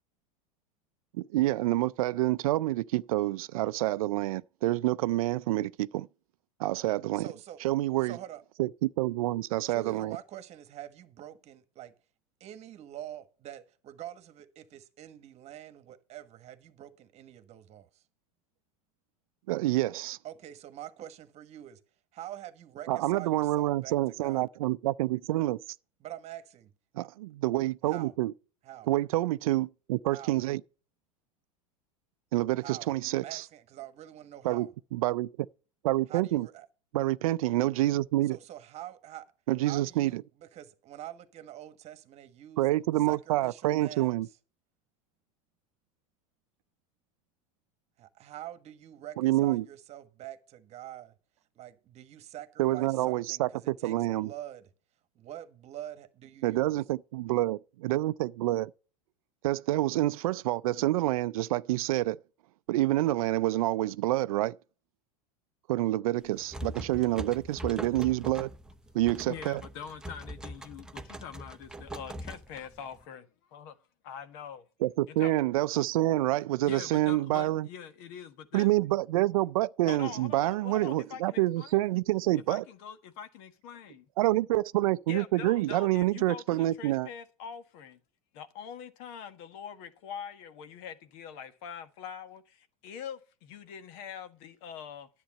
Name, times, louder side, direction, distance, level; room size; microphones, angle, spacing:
voice 1, 1.2-6.1 6.6-7.3 7.6-8.2 8.6-10.2 19.5-20.2 22.9-25.6 27.0-28.3 28.9-30.6 32.3-33.4 34.4-35.3 35.8-36.5 36.9-38.4 39.5-40.2 42.6-44.3 49.2-49.6 52.6-54.3 56.4-58.7 59.4-62.2 62.7-64.5 65.7-68.5 68.9-69.6 74.8-77.7 78.5-82.6 84.2-87.1, right 16 dB, 75° right, 0.5 m, -27 dB
voice 2, 7.1-7.6 8.0-8.4 9.7-11.9 12.4-18.0 20.2-21.8 22.1-24.5 26.0-26.7 27.8-28.1 28.6-28.9 30.1-30.4 32.6-34.7 36.1-36.7 38.3-39.3 39.6-42.7 43.1-44.2 48.0-51.1 51.5-54.7 55.1-56.8, right 12 dB, 35° right, 1.4 m, -45 dB
sound 1, 66.2-73.0, right 1 dB, 5° right, 0.8 m, -42 dB
voice 3, 69.3-73.8 74.0-74.6 75.1-75.4 76.7-78.7 79.9-81.7 82.3-84.1 85.1-88.0 88.3-95.1, left 8 dB, 55° left, 1.5 m, -44 dB
10.5 x 8.2 x 4.3 m
hypercardioid pair, 115°, 18 cm